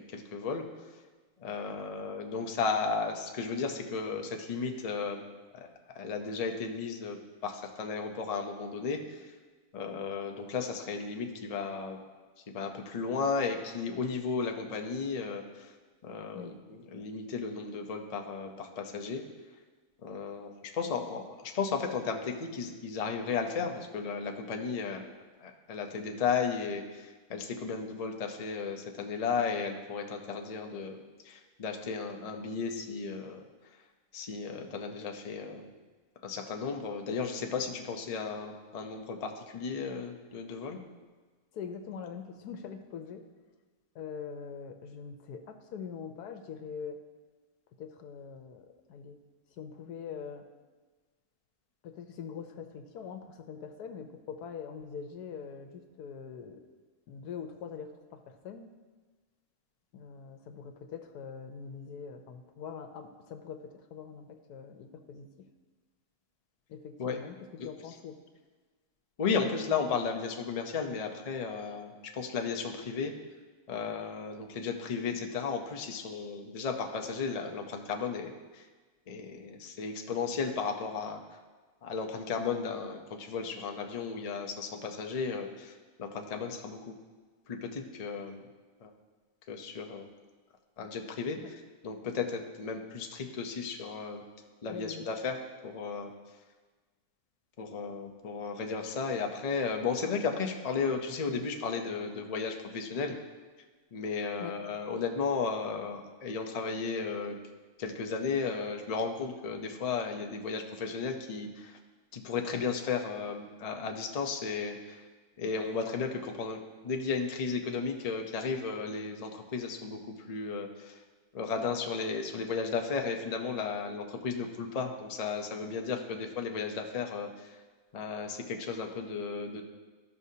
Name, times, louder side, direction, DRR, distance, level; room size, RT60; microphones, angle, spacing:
voice 1, 0.1-0.6 1.4-5.2 5.9-7.2 7.4-9.3 9.7-12.0 12.5-15.7 16.0-19.2 20.0-25.0 25.4-31.0 31.2-33.4 34.1-35.7 36.2-40.8 67.0-67.2 67.6-67.7 69.2-73.1 73.7-78.7 79.1-81.2 81.8-87.0 87.5-88.4 88.8-88.9 89.5-90.1 90.8-91.4 91.8-94.2 94.6-96.1 97.6-103.2 103.9-107.4 107.8-111.8 112.1-115.0 115.4-121.0 121.3-127.6 127.9-129.6, left 5 dB, 45° left, 3 dB, 0.5 m, -34 dB
voice 2, 41.5-43.2 43.9-47.0 47.8-49.2 49.5-50.5 51.8-56.6 57.1-58.7 59.9-65.5 66.7-68.2 94.7-95.1 104.4-104.6, left 6 dB, 85° left, 6 dB, 1.3 m, -43 dB
14.0 x 5.5 x 2.8 m, 1.4 s
omnidirectional pair, 1.6 m